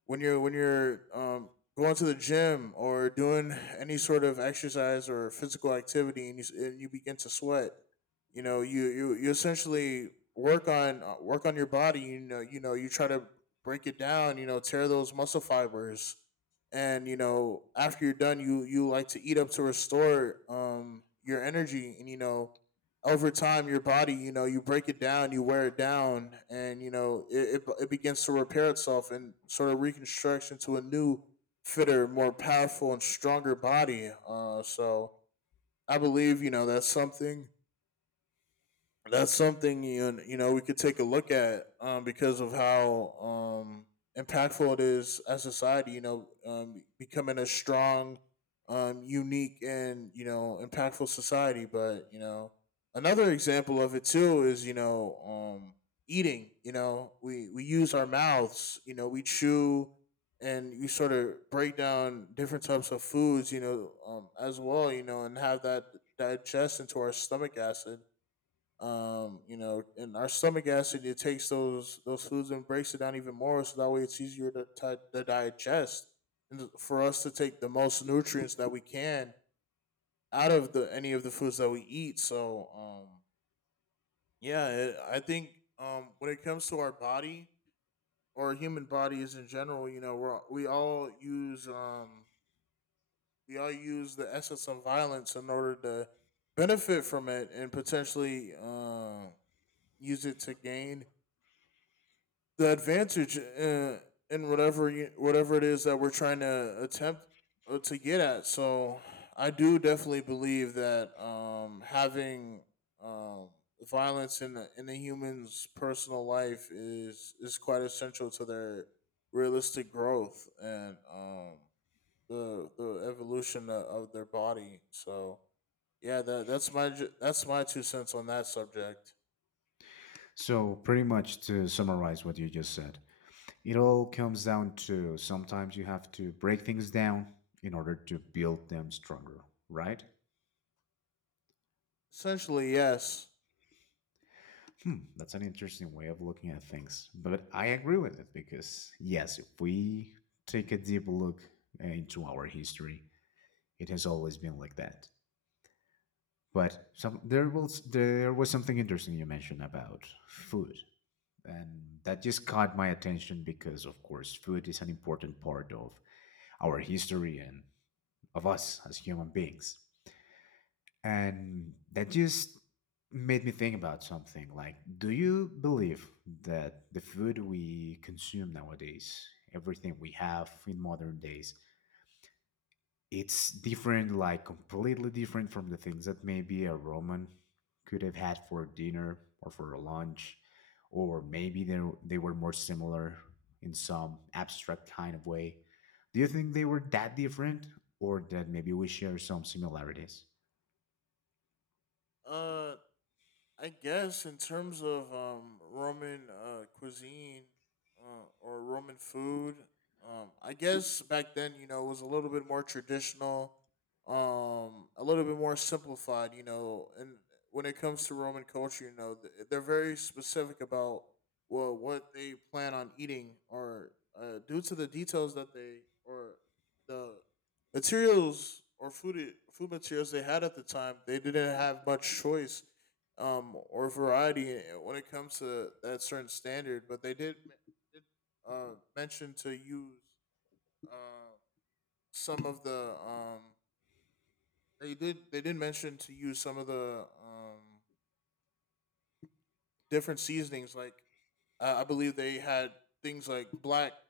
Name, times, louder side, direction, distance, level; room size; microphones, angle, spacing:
voice 1, 0.1-1.5 1.8-7.7 8.3-10.1 10.4-13.3 13.6-16.1 16.7-21.0 21.3-22.5 23.0-31.2 31.7-35.1 35.9-37.5 39.1-43.8 44.2-46.8 47.1-48.2 48.7-52.5 52.9-55.7 56.1-59.9 60.4-65.8 66.2-68.0 68.8-76.0 76.5-79.3 80.3-83.1 84.4-85.5 85.8-87.4 88.4-92.2 93.5-96.1 96.6-99.3 100.0-101.0 102.6-104.0 104.3-107.2 107.7-112.6 113.0-113.5 113.9-118.8 119.3-120.3 120.6-121.6 122.3-125.4 126.0-128.9 142.1-143.2 202.3-202.8 203.6-207.4 208.0-209.6 210.0-213.5 214.1-217.2 217.5-219.2 219.5-221.0 221.5-223.9 224.1-225.8 226.1-226.3 226.9-227.2 227.7-229.3 229.6-232.6 233.2-237.5 238.5-239.9 240.8-241.3 242.1-243.5 244.8-247.6 249.9-250.9 251.6-252.7 253.0-253.9, left 6 dB, 35° left, 0.6 m, -32 dB
voice 2, 129.8-132.9 133.2-137.3 137.6-139.4 139.7-140.0 144.3-150.1 150.5-151.5 151.8-153.0 153.8-154.9 156.5-160.8 161.4-167.6 168.3-169.8 170.1-170.4 171.0-172.5 173.1-181.5 183.1-187.3 187.9-189.2 189.4-190.3 190.9-193.2 193.6-195.5 196.1-197.7 198.0-200.2, left 9 dB, 85° left, 1.0 m, -35 dB
20.5 x 15.0 x 3.4 m
wide cardioid pair, 165°, 30 cm